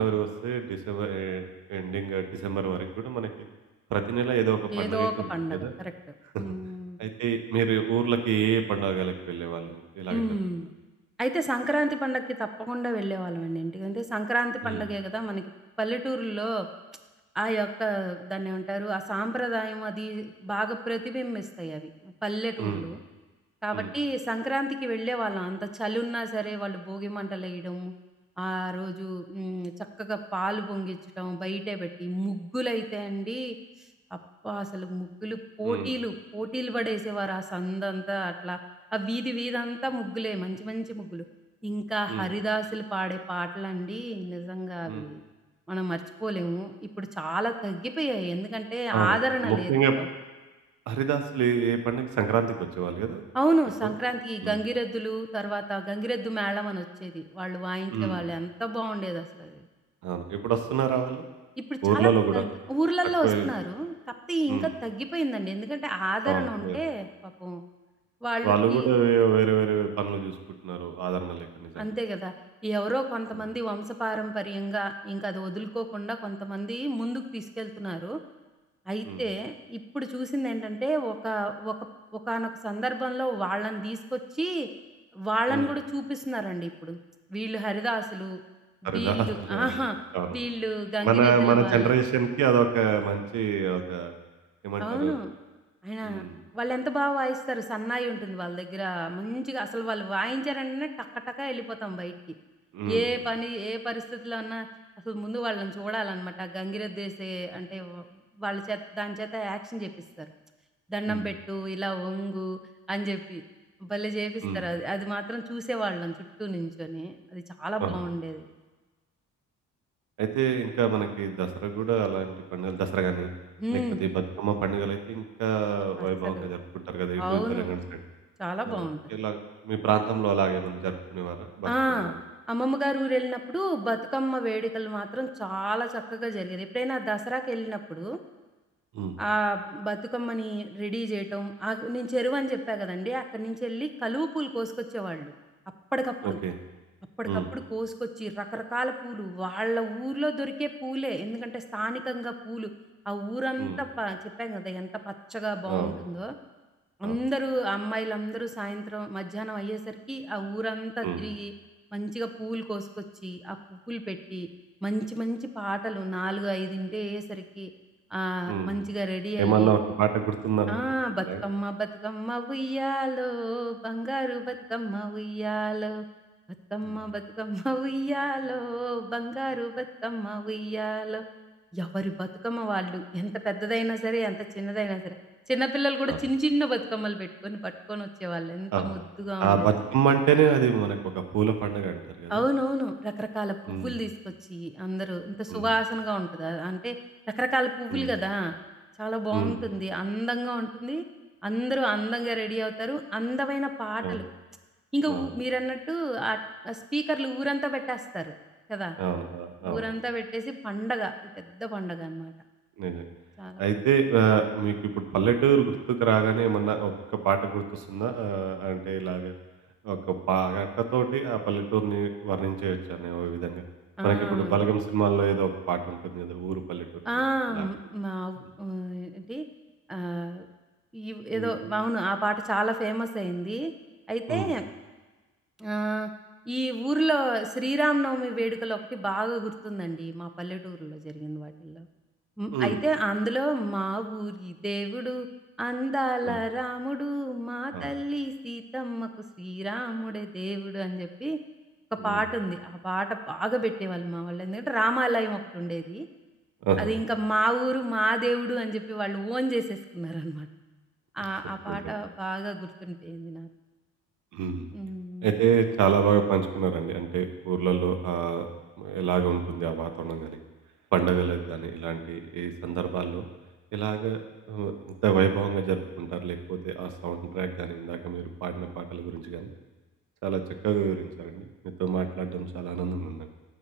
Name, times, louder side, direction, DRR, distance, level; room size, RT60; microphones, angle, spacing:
voice 1, 0.0-3.3 3.9-5.7 6.3-6.4 7.0-10.2 14.6-14.8 22.6-22.8 23.7-23.9 35.6-35.9 42.1-42.3 44.8-45.1 48.9-49.9 50.9-53.2 53.8-53.9 54.4-54.5 57.9-58.2 60.0-61.2 61.8-62.4 63.2-63.5 64.5-64.7 66.2-66.8 68.4-70.4 70.6-71.9 79.1-79.2 85.5-85.7 88.8-89.7 90.1-90.4 91.0-94.1 94.6-95.2 96.0-96.4 102.7-103.1 111.1-111.2 114.4-114.6 117.8-118.0 120.2-123.3 123.7-126.6 126.9-127.8 128.6-128.8 129.1-129.4 129.6-132.1 138.9-139.1 146.2-146.5 147.3-147.5 153.6-153.8 155.7-155.9 157.0-157.2 161.0-161.2 168.5-168.7 169.4-170.8 171.3-171.4 186.1-186.2 188.7-188.9 189.4-192.4 193.7-194.0 195.5-195.6 197.9-198.1 199.3-199.6 204.0-204.2 205.1-205.3 209.0-209.8 212.8-213.0 213.6-216.9 217.2-219.3 219.8-223.6 224.0-226.9 227.5-227.7 231.3-231.7 234.3-234.5 242.5-242.8 246.2-246.4 247.7-247.9 252.0-252.2 256.6-256.9 261.7-261.9 264.3-264.7 265.2-268.4 268.8-270.4 270.9-273.3 273.7-274.2 274.5-274.7 275.0-279.5 280.2-281.4 281.8-283.3, right 8 dB, 75° right, 7 dB, 0.8 m, -26 dB
voice 2, 4.7-5.9 6.4-7.0 10.1-10.7 11.2-15.4 15.8-16.7 17.3-23.0 23.6-27.9 28.4-29.7 30.0-33.6 34.1-34.2 34.4-38.6 38.9-41.2 41.6-45.2 45.7-50.1 53.3-59.7 61.6-63.9 64.3-67.6 68.2-68.9 71.8-72.3 72.6-78.2 78.9-81.8 82.1-84.7 85.1-87.0 87.3-88.4 88.8-90.0 90.3-91.9 94.8-95.3 95.8-96.3 96.5-101.1 101.4-102.1 102.9-104.7 105.0-108.1 108.4-109.9 110.2-110.3 110.9-112.6 112.9-113.4 113.8-118.5 123.6-124.0 126.0-126.5 127.2-127.7 128.4-129.2 131.6-132.1 132.5-138.2 139.2-145.3 145.9-146.4 147.2-152.7 153.1-156.3 157.0-161.5 161.9-164.5 164.8-167.7 168.1-169.7 170.7-176.0 176.7-181.2 181.7-185.2 185.5-189.7 192.3-197.0 197.4-198.6 199.0-201.0 201.4-204.3 204.9-206.4 206.6-208.3 208.7-209.0 209.6-212.3 213.4-213.6 224.0-224.6 227.0-229.5 229.9-230.5 230.9-233.7 234.1-234.6 235.6-236.1 236.5-241.9 242.4-245.3 245.6-249.1 249.4-251.4 251.9-256.1 256.8-260.5 261.1-263.5 264.7-265.3, right 1 dB, ahead, 5 dB, 0.6 m, -31 dB
6.8 x 4.6 x 6.9 m, 1.2 s
cardioid pair, 90°, 30 cm